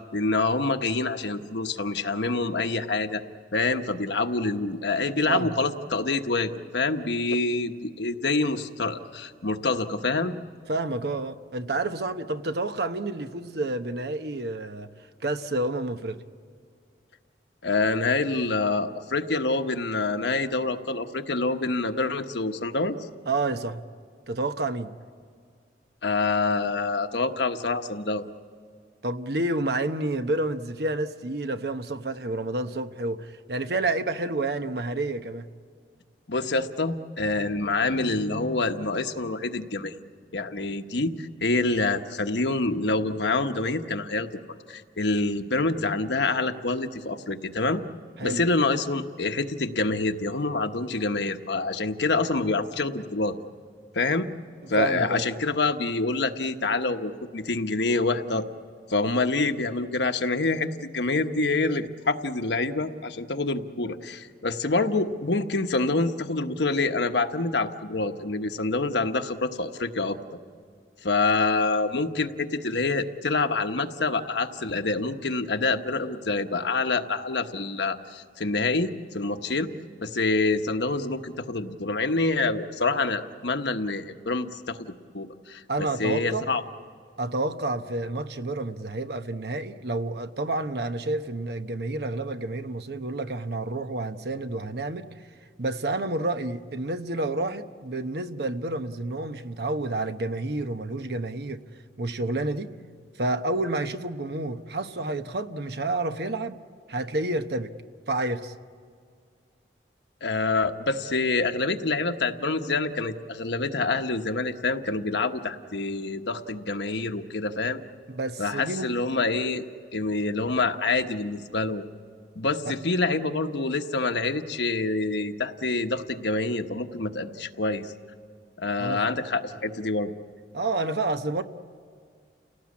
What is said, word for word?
لإن هم جايين عشان الفلوس، فمش هاممهم أي حاجة فاهم، فبيلعبوا لل آآ بيلعبوا فاهمك. خلاص تقضية واجب فاهم، بي ب زي مست مرتزقة فاهم؟ فاهمك اه آه. انت عارف يا صاحبي، طب تتوقع مين اللي يفوز بنهائي آه، كاس امم افريقيا؟ آآ نهائي ال أفريقيا اللي هو بين نهائي دوري أبطال أفريقيا اللي هو بين بيراميدز وصن داونز؟ اه يا صاحبي، تتوقع مين؟ آآ أتوقع بصراحة صن داونز. طب ليه؟ ومع ان بيراميدز فيها ناس تقيله، فيها مصطفى فتحي ورمضان صبحي و... يعني فيها لعيبه حلوه يعني ومهاريه كمان. بُص يا اسطى، آآ المعامل اللي هو ناقصهم الوحيد الجماهير، يعني دي هي اللي هتخلّيهم لو معاهم جماهير كانوا هياخدوا الماتش. البيراميدز عندها أعلى quality في أفريقيا تمام، بس حلو. إيه اللي ناقصهم حتّة الجماهير دي، هم ما عندهمش جماهير، فعشان كده أصلًا ما بيعرفوش ياخدوا بطولات فاهم، فاهمك فعشان اه. كده بقى بيقول لك إيه تعالَ وخُد ميتين جنيه واحضر، فهُم ليه بيعملوا كده؟ عشان هي حتّة الجماهير دي هي اللي بتحفّز اللعيبة عشان تاخد البطولة. بس برضو ممكن سان داونز تاخد البطوله ليه؟ انا بعتمد على الخبرات ان سان داونز عندها خبرات في افريقيا اكتر، فممكن حته اللي هي تلعب على المكسب عكس الاداء، ممكن اداء بيراميدز هيبقى اعلى اعلى في ال- في النهائي في الماتشين، بس سان داونز ممكن تاخد البطوله، مع اني بصراحه انا اتمنى ان بيراميدز تاخد البطوله، انا بس هي اتوقع صعبه. اتوقع في ماتش بيراميدز هيبقى في النهائي، لو طبعا انا شايف ان الجماهير اغلبها الجماهير المصريه بيقول لك احنا هنروح وهنساند وهنعمل، بس انا من رايي الناس دي لو راحت بالنسبه لبيراميدز ان هو مش متعود على الجماهير وملهوش جماهير والشغلانه دي، فاول ما هيشوف الجمهور حاسه هيتخض مش هيعرف يلعب، هتلاقيه يرتبك فهيخسر. آه بس اغلبيه اللعيبه بتاعت بيراميدز يعني كانت اغلبيتها اهلي وزمالك فاهم، كانوا بيلعبوا تحت ضغط الجماهير وكده فاهم، بس دي فحاسس اللي هم ايه اللي هم عادي بالنسبه لهم، بس في لعيبه برضو لسه ما لعبتش تحت ضغط الجماهير فممكن ما تأديش كويس. آه انا عندك حق في الحته دي برضو. اه انا فاهم اصل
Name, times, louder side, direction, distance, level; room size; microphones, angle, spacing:
voice 1, 0.1-3.2 3.5-10.3 17.6-23.0 26.0-28.3 36.3-39.9 40.3-47.8 48.2-53.3 53.9-54.3 54.7-58.5 58.9-70.2 71.0-79.7 80.0-86.6 110.2-117.8 118.4-119.6 119.9-121.8 122.3-127.9 128.6-130.1, left 3 dB, 85° left, 1.2 m, -26 dB
voice 2, 10.7-14.9 15.2-16.2 23.3-23.8 24.3-24.9 29.0-35.5 48.2-48.4 54.6-55.2 85.7-86.5 87.2-95.1 95.6-101.6 102.0-102.7 103.2-106.6 106.9-107.7 108.1-108.5 118.1-118.9 122.7-122.8 128.8-129.0 130.5-131.4, right 2 dB, 65° right, 1.0 m, -29 dB
29.5 x 18.0 x 8.5 m
head